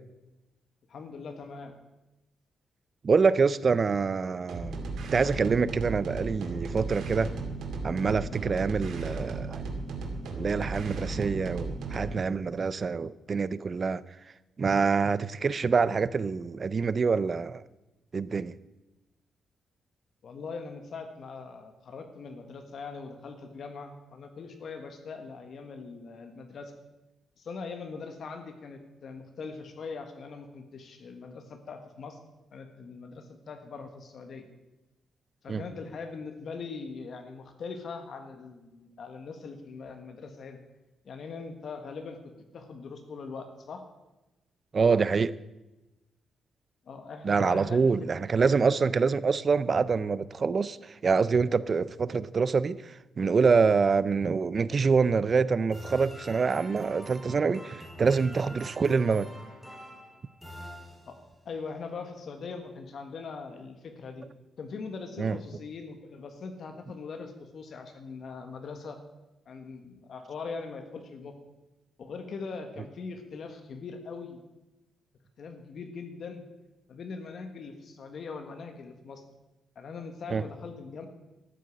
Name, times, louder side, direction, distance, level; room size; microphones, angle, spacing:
voice 1, 0.9-1.7 20.2-26.7 27.4-32.2 32.5-34.4 35.4-40.6 41.0-42.2 42.5-43.8 46.8-47.8 48.1-48.2 61.1-61.2 61.4-64.3 64.6-69.0 69.4-71.3 72.0-74.4 75.4-76.4 76.9-79.2 79.7-81.1, left 4 dB, 50° left, 1.5 m, -41 dB
voice 2, 3.0-4.8 5.1-7.3 7.8-9.6 10.4-14.0 14.6-17.6 18.1-18.5 35.5-35.6 44.7-45.4 47.2-59.3 65.2-65.4 80.3-80.4, right 5 dB, 35° right, 0.5 m, -26 dB
sound 1, 4.5-12.2, right 3 dB, 70° right, 2.3 m, -35 dB
sound 2, 55.7-61.4, equal, ahead, 2.4 m, -46 dB
13.0 x 9.3 x 7.7 m
cardioid pair, 150°, 0 cm